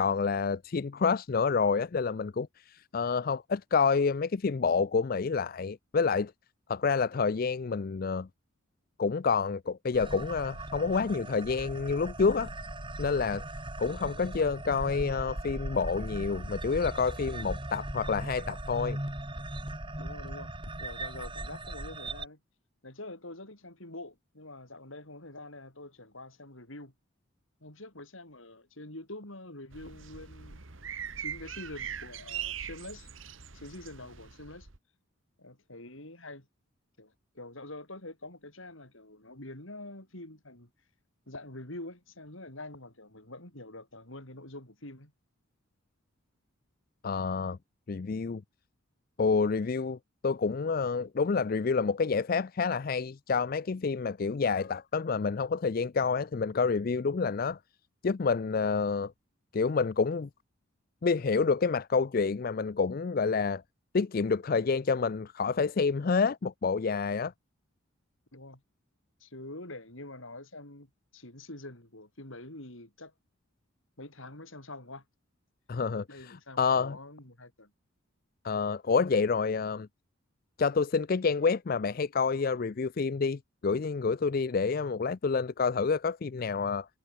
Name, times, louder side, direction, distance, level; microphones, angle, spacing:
voice 1, 0.0-6.3 6.7-8.3 9.0-12.5 13.0-13.4 13.8-19.0 47.0-47.6 47.9-48.4 49.2-50.0 50.2-57.6 58.0-59.1 59.5-60.3 61.0-63.6 63.9-67.3 75.7-77.0 78.4-79.9 80.6-87.0, left 5 dB, 45° left, 0.4 m, -28 dB
sound 1, 9.9-22.3, right 1 dB, 25° right, 4.0 m, -39 dB
voice 2, 20.0-20.5 20.8-22.4 22.8-26.9 27.6-30.6 31.2-33.1 33.5-34.7 35.4-36.5 37.0-40.7 41.3-45.1 68.3-68.6 69.2-73.1 74.0-75.0 76.1-77.7, left 2 dB, 75° left, 6.6 m, -45 dB
sound 2, 29.7-34.8, right 8 dB, 70° right, 1.9 m, -41 dB
head